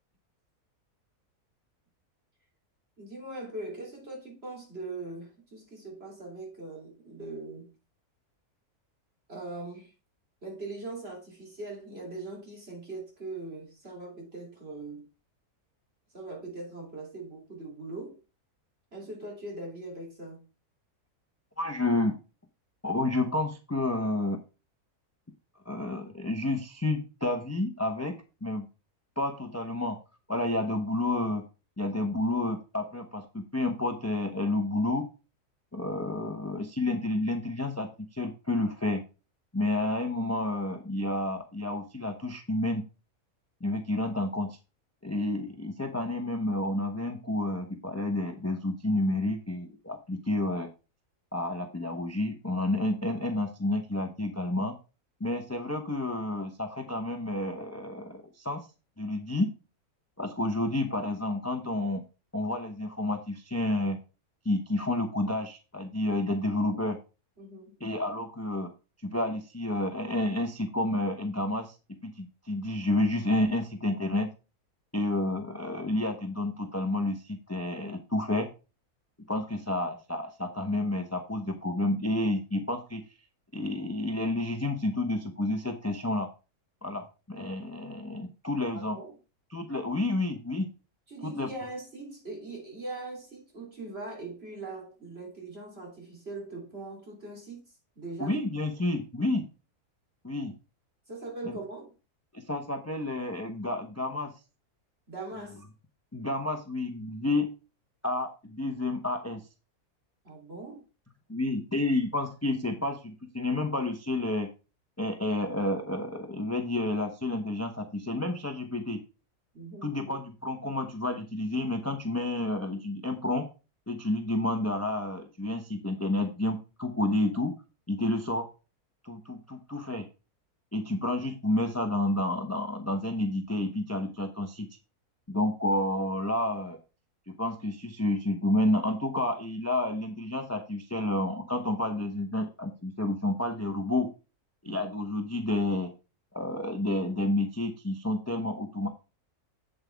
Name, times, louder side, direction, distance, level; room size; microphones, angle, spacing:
voice 1, 3.0-7.7 9.3-9.9 10.4-15.1 16.1-18.2 18.9-20.4 67.4-67.7 88.7-89.2 91.1-98.4 101.1-101.9 105.1-105.6 110.2-110.8 119.5-120.2 144.6-144.9, right 2 dB, 40° right, 3.6 m, -41 dB
voice 2, 21.6-22.2 22.8-24.4 25.7-28.1 28.4-28.7 29.2-30.0 30.3-31.4 31.8-35.0 35.7-39.0 39.5-42.8 43.6-44.6 45.0-50.7 51.3-54.7 55.2-58.7 59.0-59.5 60.2-62.0 62.3-64.0 64.4-67.0 67.8-68.7 69.0-71.7 72.0-74.3 74.9-78.5 79.3-83.0 83.5-86.3 86.8-89.0 89.5-90.7 91.2-91.5 98.2-99.5 100.2-100.5 101.5-101.6 102.3-104.3 106.1-107.5 108.0-109.4 111.3-114.5 115.0-119.0 119.8-123.5 123.9-127.5 127.9-128.5 129.0-130.1 130.7-134.7 135.3-136.8 137.3-144.1 144.6-145.9 146.3-148.9, left 1 dB, 15° left, 0.7 m, -30 dB
8.1 x 7.7 x 3.5 m
omnidirectional pair, 1.6 m